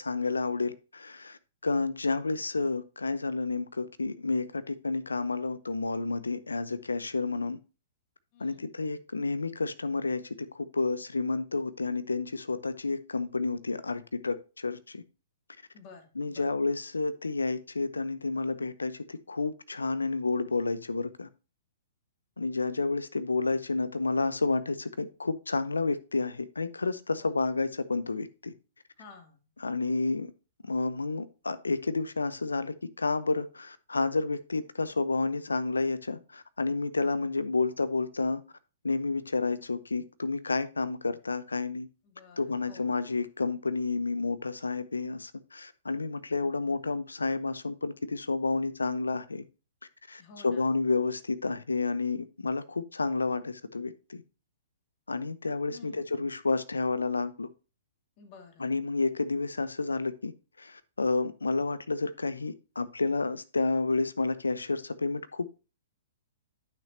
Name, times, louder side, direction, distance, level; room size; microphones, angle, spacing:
voice 1, 0.0-7.6 8.4-15.0 16.2-21.3 22.4-28.5 29.6-30.3 30.6-38.4 38.8-41.9 42.4-49.4 50.1-54.2 55.1-57.5 58.6-60.3 60.6-65.5, left 3 dB, 85° left, 0.7 m, -30 dB
voice 2, 8.3-8.8 15.7-16.5 27.2-27.4 29.0-29.5 42.0-42.9 50.2-50.7 55.7-56.1 58.2-58.7, left 5 dB, 40° left, 2.4 m, -52 dB
10.5 x 6.1 x 2.8 m
figure-of-eight pair, 120°, 0 cm